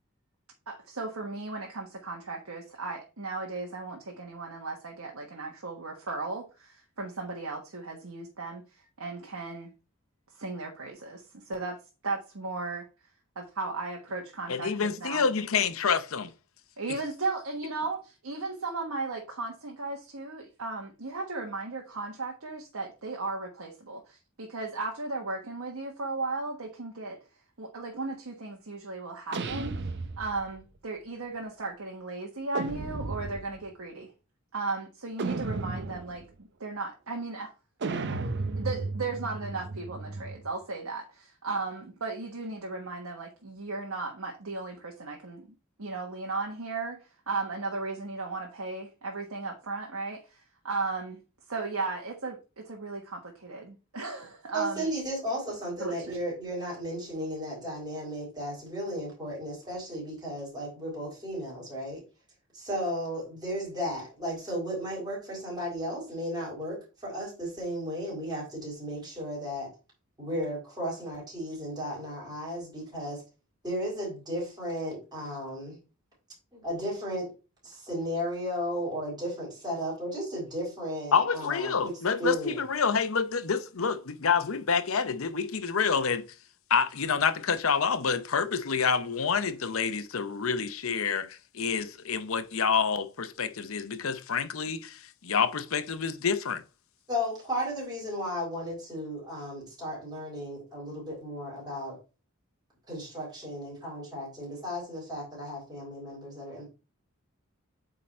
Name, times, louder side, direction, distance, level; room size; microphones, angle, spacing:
voice 1, 0.7-9.7 10.3-12.9 13.3-15.2 16.8-27.2 27.6-29.8 30.2-34.1 34.5-37.5 38.4-45.5 45.8-51.2 51.5-54.9 55.8-56.2, right 3 dB, 90° right, 1.4 m, -36 dB
voice 2, 14.5-16.3 81.1-86.3 86.7-96.6, left 6 dB, 70° left, 0.7 m, -28 dB
sound 1, 29.3-30.6 32.5-33.6 35.2-36.2 37.8-40.5, right 3 dB, 55° right, 0.7 m, -34 dB
voice 3, 54.5-62.0 62.5-69.7 70.2-73.2 73.6-75.8 76.5-77.3 77.6-81.9 82.2-82.6 97.1-102.0 102.9-106.6, equal, 20° right, 3.8 m, -34 dB
8.6 x 3.9 x 4.2 m
head